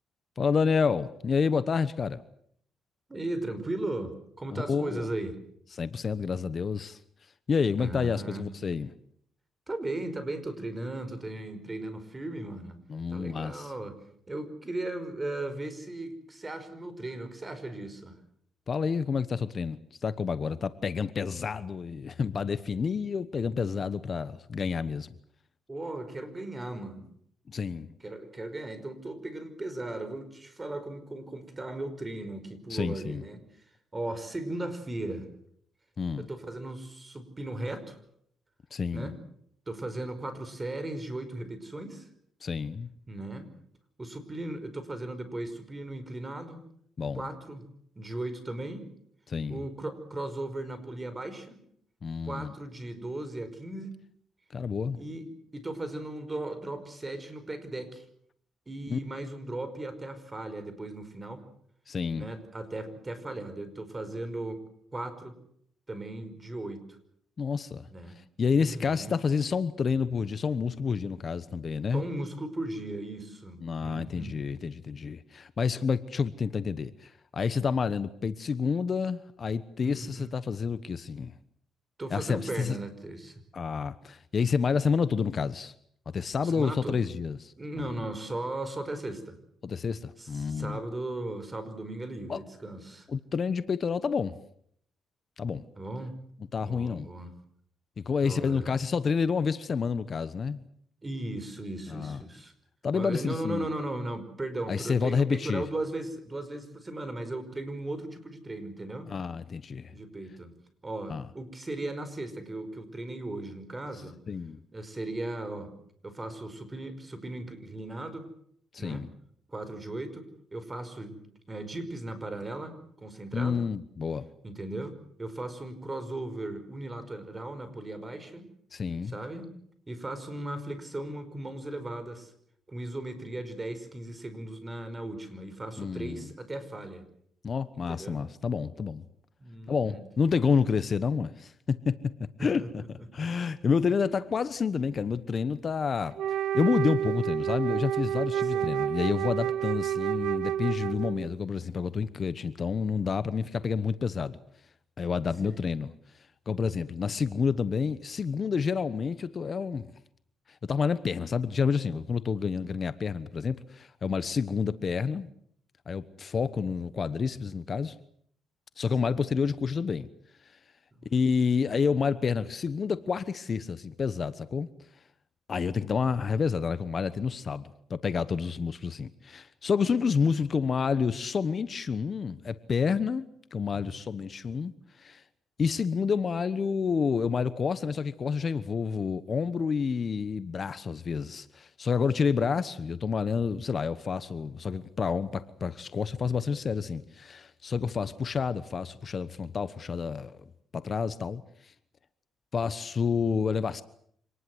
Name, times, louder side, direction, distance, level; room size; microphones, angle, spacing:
voice 1, 0.4-2.2 4.5-5.1 5.7-7.0 7.5-8.9 12.9-13.7 18.7-25.1 27.5-27.9 32.7-33.2 36.0-36.3 38.7-39.1 42.4-42.9 47.0-47.2 49.3-49.6 52.0-52.5 54.5-55.0 58.9-59.0 61.9-62.3 67.4-67.9 68.4-72.0 73.6-81.3 82.1-82.8 83.5-85.7 86.1-87.9 89.6-90.8 92.3-92.4 93.1-94.4 95.4-95.6 96.5-97.1 98.0-100.6 101.9-102.2 102.8-103.7 104.7-105.6 109.1-109.9 111.1-111.2 114.3-114.6 118.7-119.1 123.3-124.3 128.7-129.1 135.8-136.3 137.4-139.0 139.7-142.1 142.4-142.8 143.1-146.2 146.5-154.4 155.0-155.9 156.5-159.9 160.5-165.3 165.9-167.9 168.8-170.1 171.1-174.7 175.5-183.2 183.5-184.7 185.0-185.2 185.6-200.4 200.7-201.7 202.5-203.8, left 5 dB, 45° left, 1.1 m, -29 dB
voice 2, 3.1-5.4 7.8-8.5 9.7-12.8 13.1-14.0 14.3-18.2 25.7-27.1 28.0-33.5 33.9-35.3 36.2-38.0 38.9-39.2 39.7-42.1 43.1-43.5 44.0-46.6 47.1-47.7 48.0-48.9 49.5-51.6 52.2-54.0 55.0-58.1 58.7-61.4 62.2-64.6 64.9-65.3 65.9-66.8 67.9-68.2 68.6-69.2 71.9-74.3 79.8-80.3 82.0-83.4 86.4-87.1 87.6-89.4 90.2-93.1 95.8-96.2 96.6-97.3 98.2-98.8 101.0-102.5 102.9-109.1 109.9-110.5 110.8-114.2 114.7-115.7 116.0-118.3 118.8-119.0 119.5-120.3 120.5-123.6 124.4-128.5 129.0-129.5 129.9-132.3 132.7-137.1 137.7-138.2 139.4-140.0 142.4-143.1 148.4-148.8 155.4-155.6 164.5-164.7 169.0-169.1 171.0-171.1 183.7-184.0, right 2 dB, 20° right, 5.2 m, -37 dB
Wind instrument woodwind instrument, 146.2-151.3, right 10 dB, 80° right, 1.0 m, -29 dB
26.5 x 19.5 x 7.9 m
cardioid pair, 90°, 0 cm